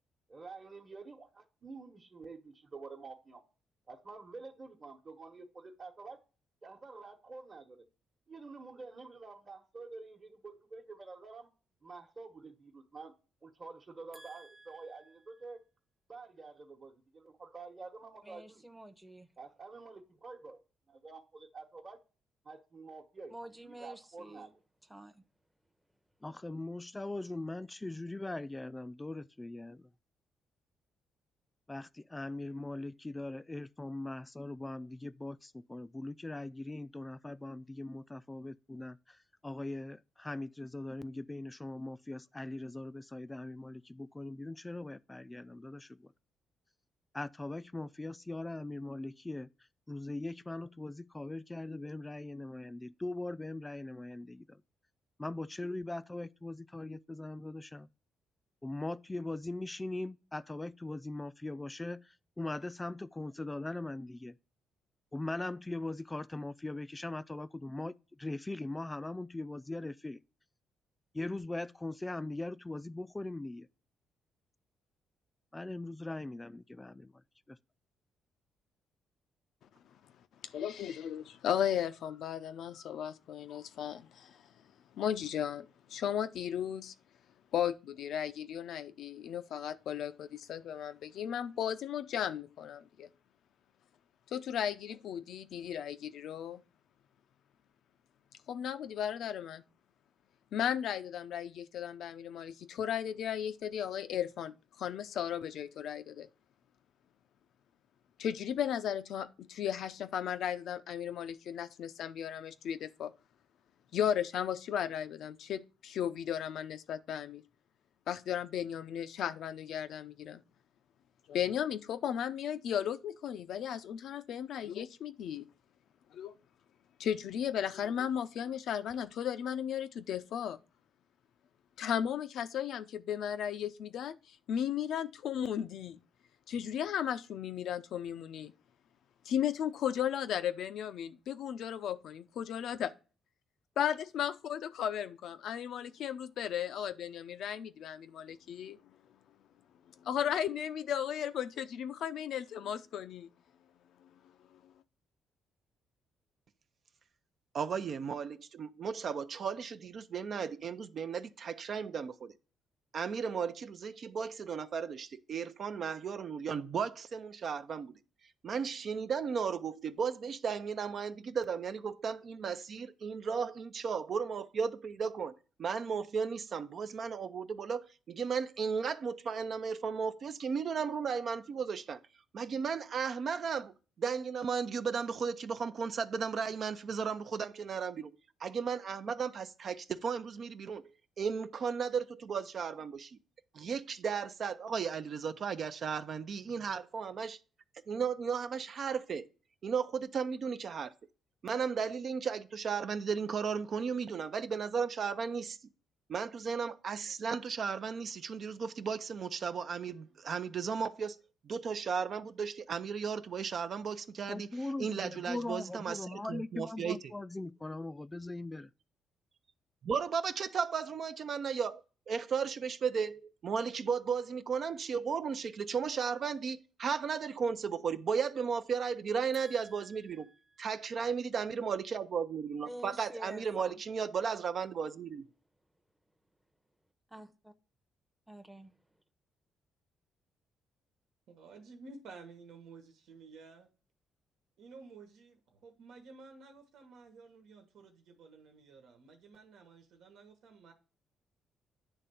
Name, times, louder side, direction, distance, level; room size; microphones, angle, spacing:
voice 1, 0.3-3.4 3.9-6.2 6.6-7.8 8.3-11.5 11.8-13.1 13.4-15.6 16.1-18.6 19.4-20.6 20.9-22.0 22.4-24.5, right 4 dB, 35° right, 1.2 m, -49 dB
voice 2, 14.1-15.5 18.2-19.3 23.3-24.5 24.9-25.2 229.3-230.7 232.6-233.8 237.1-237.5 238.3-238.7, right 1 dB, 5° right, 0.8 m, -50 dB
voice 3, 26.2-29.9 31.7-46.1 47.1-49.5 49.9-54.6 55.2-57.9 58.6-64.3 65.1-70.2 71.1-73.7 75.5-77.2 77.5-77.6 214.3-218.7, left 2 dB, 15° left, 0.3 m, -40 dB
voice 4, 80.4-84.4 84.9-86.9 87.5-93.1 94.3-96.6 98.5-99.6 100.5-106.3 108.2-113.1 113.9-117.4 118.1-120.4 121.3-125.5 126.1-126.3 127.0-130.6 131.8-136.0 136.5-138.5 139.2-142.9 143.8-149.0 150.0-153.3 154.0-154.1 154.5-154.7, left 9 dB, 75° left, 0.5 m, -35 dB
voice 5, 157.5-162.3 162.9-167.9 168.4-175.3 175.6-182.0 182.3-188.1 188.4-190.8 191.2-193.2 193.5-197.4 197.9-199.3 199.6-200.9 201.4-205.6 206.1-211.2 211.4-214.5 214.8-217.1 219.8-221.8 222.1-230.3 230.6-235.2, right 6 dB, 55° right, 0.5 m, -35 dB
voice 6, 241.3-243.7 244.6-250.7, right 4 dB, 80° right, 1.2 m, -53 dB
9.8 x 3.3 x 6.9 m
cardioid pair, 90°, 0 cm